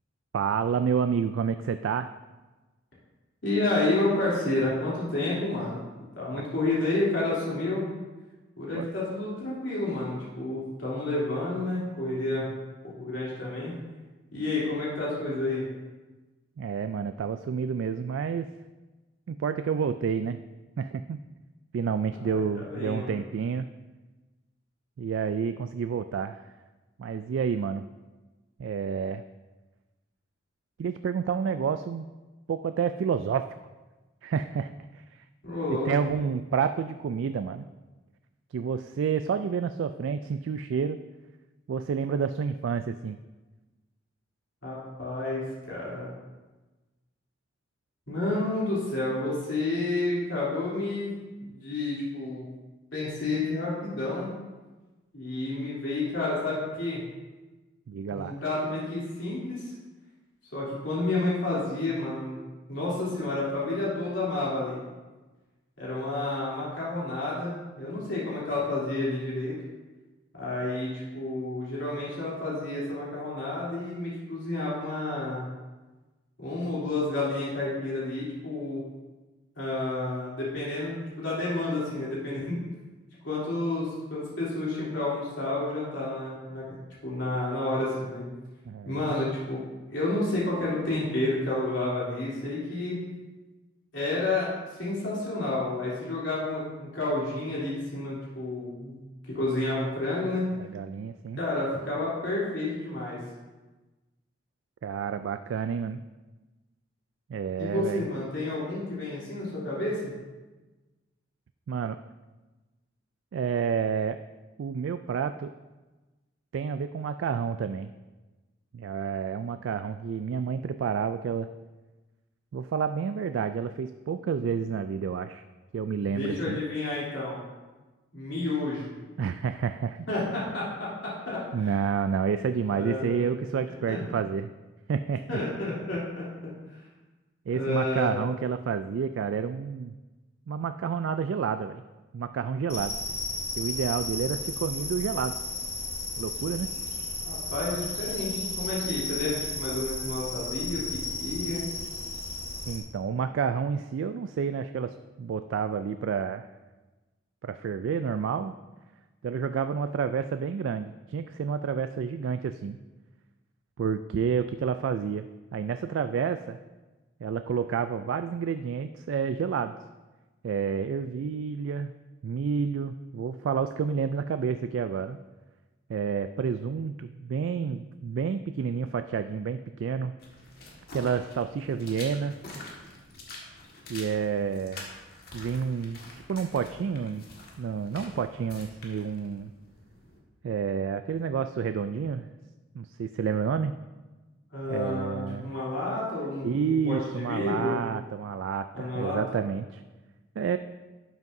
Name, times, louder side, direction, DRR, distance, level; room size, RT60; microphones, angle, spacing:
voice 1, 0.3-2.1 6.3-6.4 8.7-8.9 16.6-18.5 19.3-20.4 20.8-21.2 21.7-23.7 25.0-26.4 27.0-27.9 28.6-29.2 30.8-32.0 32.5-33.5 34.2-34.7 35.1-35.2 35.9-37.6 38.5-41.0 41.7-43.2 57.9-58.4 88.7-89.2 100.6-101.4 104.8-106.0 107.3-108.1 111.7-112.0 113.3-114.2 114.6-115.5 116.5-117.9 118.7-121.5 122.5-125.4 125.7-126.6 129.2-130.1 131.5-134.5 134.9-135.4 137.5-139.9 140.5-141.8 142.1-143.0 143.6-145.3 146.2-146.7 152.7-156.5 157.4-158.5 159.2-162.8 163.8-166.6 167.2-169.8 170.4-171.9 172.2-175.2 175.9-180.1 180.9-182.3 183.9-184.9 185.3-186.0 186.3-187.2 187.6-189.5 190.4-192.3 192.7-193.7 194.7-195.5 196.4-199.8 200.4-200.6, right 6 dB, 80° right, 10 dB, 0.3 m, -29 dB
voice 2, 3.4-5.8 6.1-7.9 8.6-12.5 12.8-13.7 14.3-15.6 22.5-23.1 35.4-36.2 44.6-45.4 45.7-46.1 48.1-52.4 52.9-54.3 55.1-57.0 58.1-59.7 60.5-62.4 62.7-64.8 65.8-69.6 70.3-75.5 76.4-78.8 79.5-82.6 83.2-86.7 87.0-88.2 88.8-89.6 89.9-93.0 93.9-99.0 99.3-100.5 101.4-103.2 107.6-110.1 126.0-127.4 128.1-128.9 130.1-131.7 132.6-133.3 133.9-134.0 135.3-136.3 136.7-136.8 137.5-138.2 147.2-151.7 194.5-197.8 198.7-199.2, left 2 dB, 75° left, -7 dB, 3.2 m, -30 dB
sound 1, 142.7-152.8, left 2 dB, 15° left, 1.2 m, -34 dB
sound 2, 180.2-190.2, left 2 dB, 50° left, 1.7 m, -46 dB
12.0 x 8.2 x 2.7 m, 1.2 s
head